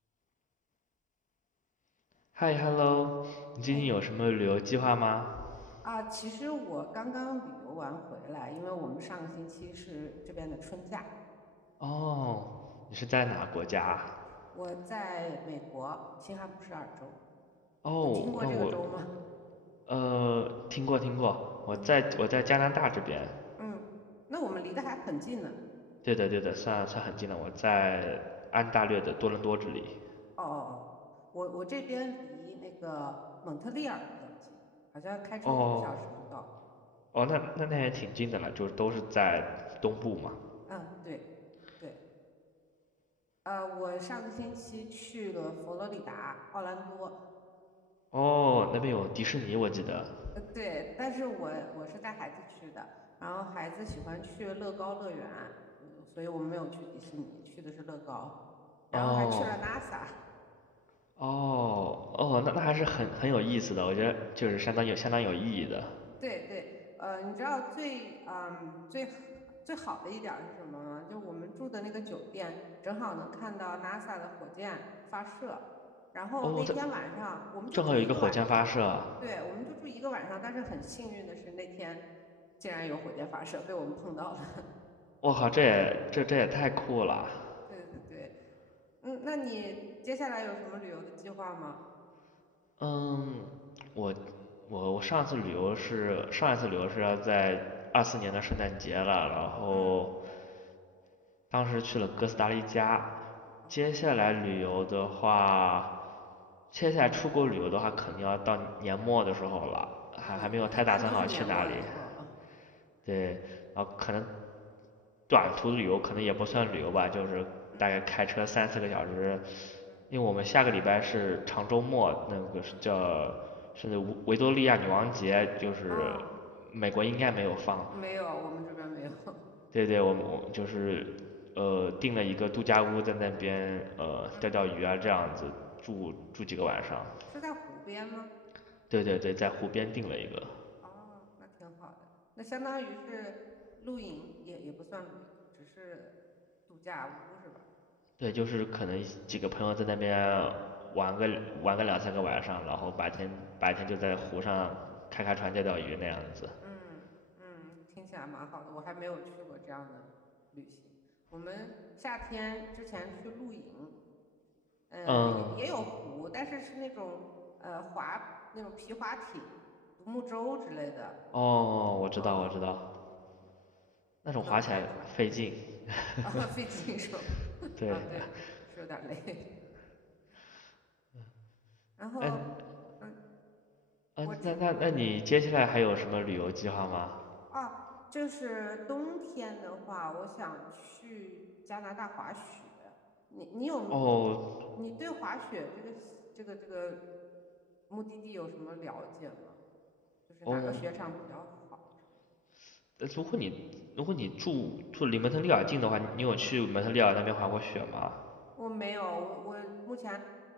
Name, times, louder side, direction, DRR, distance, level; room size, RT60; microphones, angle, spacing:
voice 1, 2.4-5.3 11.8-12.5 12.9-14.1 17.8-18.7 19.9-21.4 21.7-23.3 26.0-28.2 28.5-29.9 35.4-35.9 37.1-39.4 39.8-40.4 48.1-50.2 58.9-59.5 61.2-66.0 76.4-76.6 77.7-79.1 85.2-87.5 92.8-93.5 94.0-94.1 94.7-97.6 97.9-100.4 101.5-103.3 103.7-105.9 106.7-109.9 110.1-112.0 113.1-114.3 115.3-117.5 117.8-119.8 120.1-123.3 123.8-126.2 126.7-127.9 129.7-131.0 131.6-135.6 135.8-137.3 138.9-140.6 148.2-150.5 150.9-154.8 155.1-156.6 165.1-165.5 171.3-172.8 174.2-174.9 175.1-175.6 175.9-176.5 177.8-178.5 180.4-180.7 181.1-181.3 182.2-182.4 184.2-187.2 193.9-194.4 200.5-200.8 202.6-202.7 203.0-203.5 204.0-208.2, left 4 dB, 25° left, 10 dB, 1.0 m, -30 dB
voice 2, 5.8-11.0 14.5-17.1 18.0-19.1 21.7-21.9 23.6-23.9 24.3-25.5 30.4-30.8 31.3-33.2 33.4-34.3 34.9-36.0 36.3-36.4 40.7-41.2 41.8-41.9 43.4-47.1 50.3-52.9 53.2-55.5 55.8-58.3 58.9-60.1 66.2-66.6 67.0-69.3 69.7-72.5 72.8-74.8 75.1-75.6 76.1-78.7 79.2-82.0 82.6-84.6 87.7-88.3 89.0-89.8 90.0-91.8 99.7-100.0 103.6-103.9 110.2-112.3 117.7-118.0 119.9-120.0 122.7-122.8 125.9-126.4 127.9-129.2 134.3-134.5 137.3-138.3 140.8-141.9 142.4-143.3 143.8-145.2 145.6-146.1 146.7-147.6 156.6-157.1 157.4-160.1 160.5-160.8 161.3-161.7 162.0-163.9 164.9-167.2 167.6-168.2 168.5-169.5 170.0-171.1 172.2-172.6 174.4-174.8 175.3-175.4 176.2-177.2 177.6-178.3 178.8-179.4 182.0-182.4 183.0-183.1 184.2-185.1 187.5-187.7 188.1-191.4 191.7-192.9 193.3-193.9 194.8-196.1 196.4-197.0 197.4-197.5 197.9-199.5 200.4-201.5 206.4-206.6 208.6-210.2, left 1 dB, 10° left, 4 dB, 1.5 m, -41 dB
20.5 x 19.0 x 3.0 m, 2.6 s
cardioid pair, 90°, 30 cm